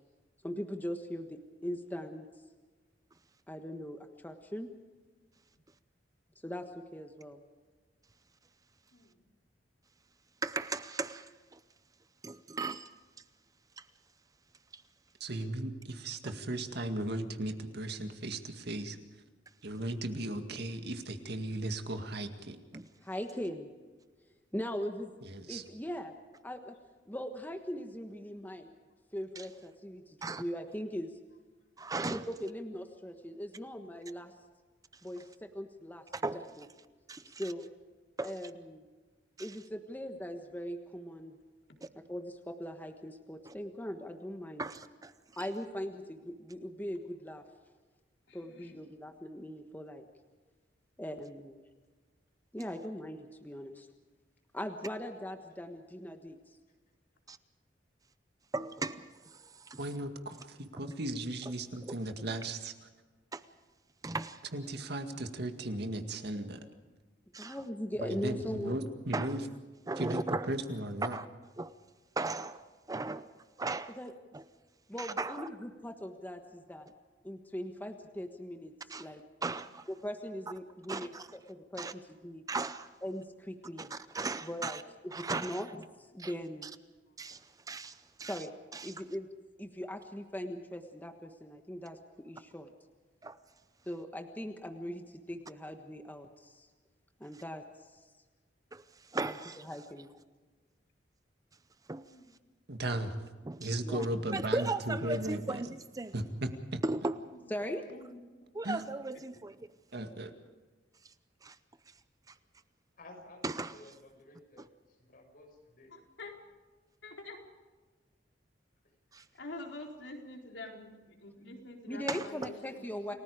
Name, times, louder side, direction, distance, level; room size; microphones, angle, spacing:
voice 1, 0.4-2.3 3.5-4.7 6.4-7.4 23.0-23.7 24.5-25.1 25.5-26.1 26.4-26.7 27.1-28.7 29.1-31.1 32.1-34.3 35.0-36.0 36.6-36.7 37.4-37.7 38.2-38.8 39.4-41.4 41.9-44.7 45.4-47.4 48.3-50.1 51.0-51.6 52.5-53.9 54.5-56.4 67.4-68.9 74.0-74.1 74.9-76.9 77.2-78.7 79.0-79.2 79.9-82.4 83.0-83.9 84.4-84.8 85.2-85.7 86.1-86.7 88.3-88.5 88.8-89.3 89.6-92.7 93.9-96.7 97.2-97.6 97.9-98.0 99.2-99.3 99.6-100.1 103.8-104.1 107.5-107.8 121.9-123.1, equal, 10° left, 1.4 m, -40 dB
voice 2, 10.4-11.6 12.2-12.9 13.8-13.9 14.7-14.8 22.7-22.9 29.4-29.5 30.2-30.4 31.8-32.3 34.9-35.0 36.1-36.5 37.1-37.5 38.2-38.4 39.4-39.6 41.8-41.9 43.4-43.5 44.6-45.1 45.4-45.5 52.6-52.7 57.3-57.4 58.5-59.8 63.3-63.4 64.0-64.4 67.3-67.6 69.1-69.4 69.9-70.5 71.1-71.3 71.6-71.7 72.2-73.3 73.6-74.0 74.3-74.4 75.0-75.5 78.9-79.1 79.4-79.9 80.9-81.4 81.8-81.9 82.5-82.9 83.8-84.8 85.1-85.6 86.2-86.3 86.6-86.7 87.2-88.4 88.7-88.9 93.2-93.4 98.7-99.8 101.9-102.1 103.4-103.8 104.3-106.1 106.8-107.2 108.5-109.7 111.4-111.6 112.3-112.4 113.4-113.7 119.1-119.2 122.1-122.3, right 3 dB, 20° right, 0.6 m, -37 dB
voice 3, 15.2-19.0 19.6-22.6 25.2-25.6 59.8-62.7 64.5-66.6 68.0-69.4 70.0-71.2 102.7-103.3 103.6-105.6 106.1-106.8 108.6-108.8 109.9-110.3, right 1 dB, 60° right, 2.1 m, -36 dB
voice 4, 48.3-48.9 102.1-102.3 107.3-108.2 109.3-109.5 115.9-116.3 117.0-117.4 119.4-122.8, left 2 dB, 85° left, 4.3 m, -47 dB
voice 5, 112.9-113.4 113.7-115.9, left 2 dB, 50° left, 6.4 m, -54 dB
29.5 x 19.0 x 5.1 m
head